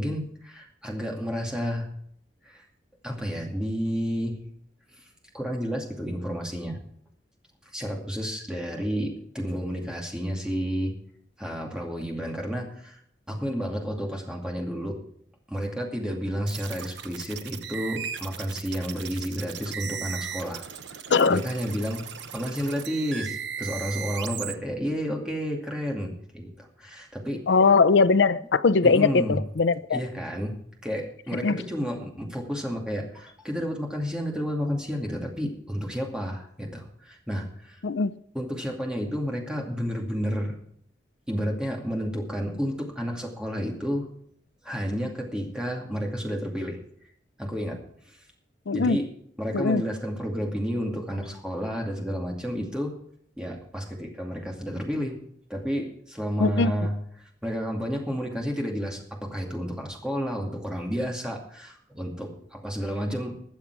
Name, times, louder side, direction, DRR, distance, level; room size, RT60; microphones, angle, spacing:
voice 1, 0.0-1.9 2.4-2.6 3.0-4.4 5.3-6.8 7.7-10.9 11.4-13.0 13.3-15.0 15.5-20.6 21.3-22.0 22.3-27.5 28.8-29.4 29.9-30.6 30.8-37.8 38.3-40.5 41.3-44.1 44.6-46.8 47.4-47.8 48.1-48.2 48.7-49.1 49.4-52.9 53.4-55.2 55.5-63.3, equal, 5° right, 0 dB, 2.4 m, -31 dB
sound 1, 16.5-24.5, right 8 dB, 85° right, 0.9 m, -37 dB
voice 2, 21.1-21.4 27.5-30.0 31.4-31.6 37.8-38.1 48.7-49.0 49.5-49.8 56.4-56.7, left 4 dB, 85° left, 15 dB, 0.5 m, -20 dB
21.0 x 7.3 x 4.8 m, 0.65 s
head